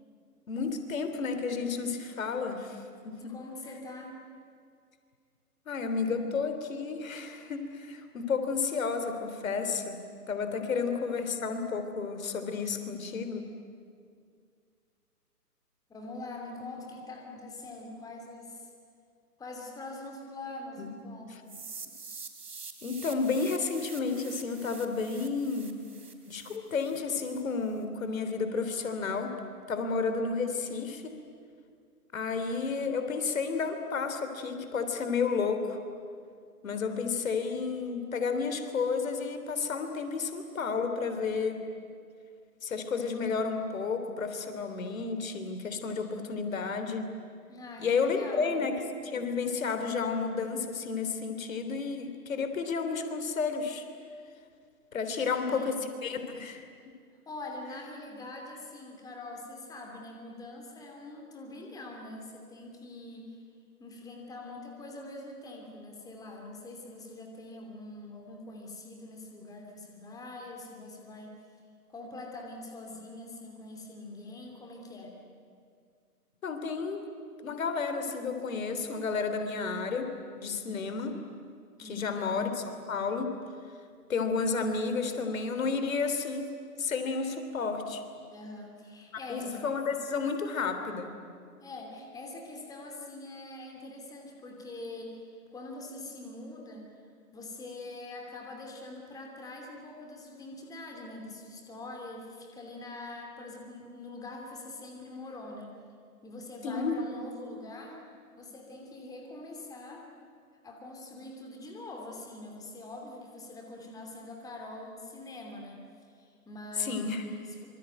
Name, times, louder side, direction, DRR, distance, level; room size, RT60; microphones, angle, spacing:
voice 1, 0.5-3.2 5.7-13.5 20.8-20.9 22.8-25.7 26.3-29.3 29.7-31.1 32.1-35.8 36.6-41.6 42.6-47.1 47.8-53.9 54.9-55.7 56.0-56.6 76.4-77.0 77.4-80.1 80.4-81.2 81.8-83.4 84.1-88.0 89.3-91.1 106.6-107.0 116.8-117.3, left 5 dB, 60° left, 7 dB, 3.4 m, -31 dB
voice 2, 3.2-4.2 10.7-10.8 15.9-18.7 19.4-21.5 47.5-48.6 55.1-55.8 57.3-63.4 63.8-71.3 71.9-75.2 81.8-82.3 88.3-89.6 91.6-96.9 97.3-105.7 106.2-108.0 108.3-110.0 110.6-115.8 116.1-117.7, left 2 dB, 10° left, 1 dB, 2.9 m, -44 dB
sound 1, 21.5-27.4, right 4 dB, 80° right, 3.7 m, -46 dB
26.0 x 25.0 x 9.3 m, 2.2 s
figure-of-eight pair, 135°, 46 cm